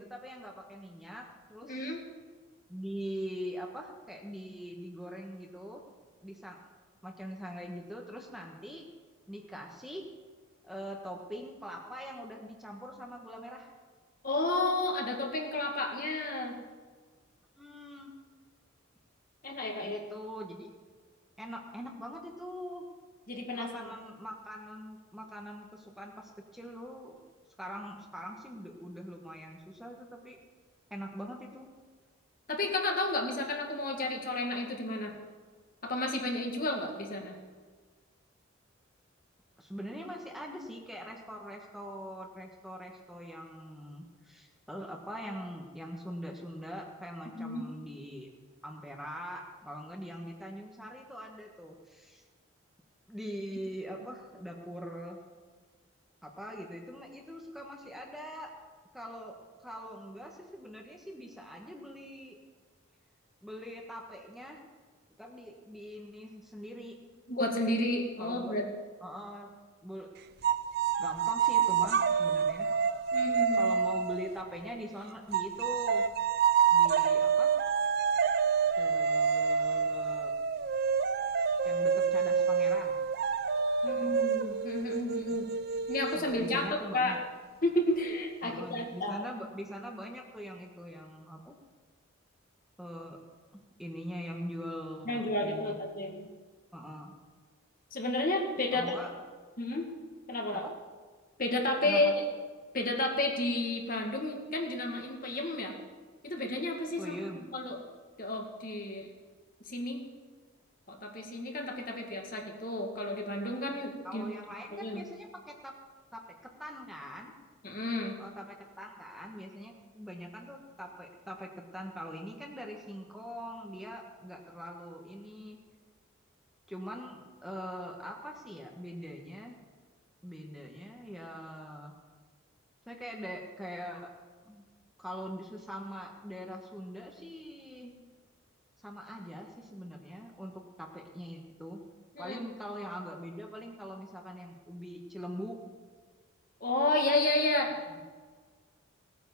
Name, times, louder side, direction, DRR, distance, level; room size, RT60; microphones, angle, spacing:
voice 1, 0.0-1.9 2.7-5.8 6.2-6.6 7.0-8.8 9.3-10.0 10.6-13.7 17.6-18.1 19.8-20.7 21.4-22.9 23.5-27.2 27.6-30.4 30.9-31.7 39.6-48.3 48.6-52.2 53.1-55.2 56.2-58.5 58.9-62.4 63.4-64.6 65.2-67.0 68.2-68.6 69.0-69.5 69.8-70.1 71.0-72.7 73.5-76.1 76.7-77.5 78.8-80.3 81.6-83.0 85.3-85.4 86.1-87.2 88.4-91.5 92.8-93.2 93.5-95.8 96.7-97.1 98.7-99.1 100.5-100.7 101.8-102.2 107.0-107.5 114.0-115.7 116.1-117.3 118.2-125.6 126.7-129.6 130.2-131.9 132.9-134.1 134.4-134.7 135.0-137.9 138.8-141.8 142.2-145.6 147.9-148.0, equal, ahead, 0 dB, 1.4 m, -43 dB
voice 2, 1.7-2.0 14.2-16.6 19.4-20.0 23.3-23.9 32.5-35.1 35.8-37.4 47.4-47.7 67.3-68.7 73.1-73.7 83.8-85.5 85.9-86.7 86.9-87.2 87.6-89.2 95.1-96.3 97.9-99.0 99.6-99.9 100.3-100.6 101.4-102.2 102.7-105.7 106.2-107.8 108.2-109.1 109.7-110.0 110.9-114.3 114.7-115.1 117.6-118.2 142.2-142.4 146.6-147.7, left 2 dB, 40° left, 2 dB, 2.0 m, -32 dB
sound 1, 70.4-74.8 75.3-86.7, right 6 dB, 50° right, 0.5 m, -28 dB
17.5 x 9.4 x 6.9 m, 1.5 s
head